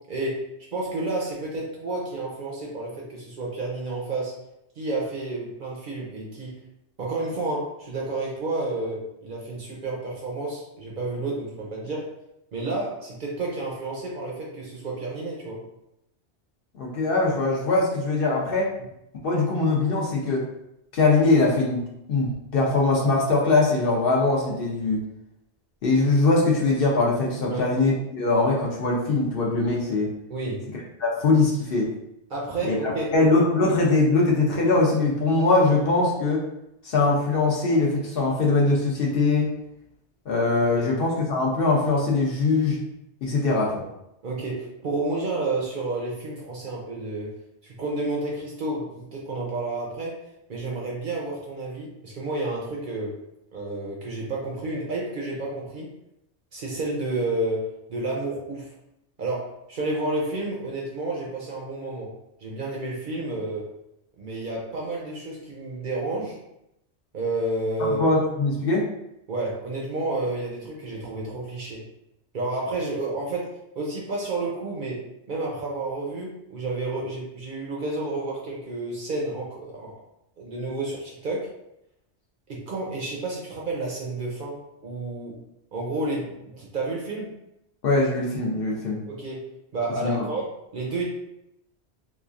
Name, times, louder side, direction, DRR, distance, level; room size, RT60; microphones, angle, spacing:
voice 1, 0.1-4.3 4.8-6.6 7.0-12.1 12.5-15.6 27.5-27.7 30.3-30.6 32.3-33.1 40.6-40.9 44.2-47.3 47.6-50.2 50.5-53.1 53.5-55.9 56.5-58.7 59.2-62.1 62.4-63.7 64.2-66.4 67.1-68.1 69.3-71.8 72.3-73.5 73.8-75.0 75.3-79.9 80.4-81.5 82.5-85.4 85.7-87.4 89.1-89.5 89.7-91.0, right 2 dB, 55° right, -3 dB, 0.7 m, -30 dB
voice 2, 16.7-18.7 19.2-20.5 20.9-21.8 22.1-25.0 25.8-30.1 31.0-31.9 32.6-32.8 33.1-36.5 36.8-39.5 40.3-42.8 43.2-43.8 68.0-68.9 87.8-89.0 90.0-90.3, left 3 dB, 60° left, -2 dB, 0.7 m, -22 dB
3.0 x 2.3 x 2.4 m, 0.84 s
omnidirectional pair, 1.2 m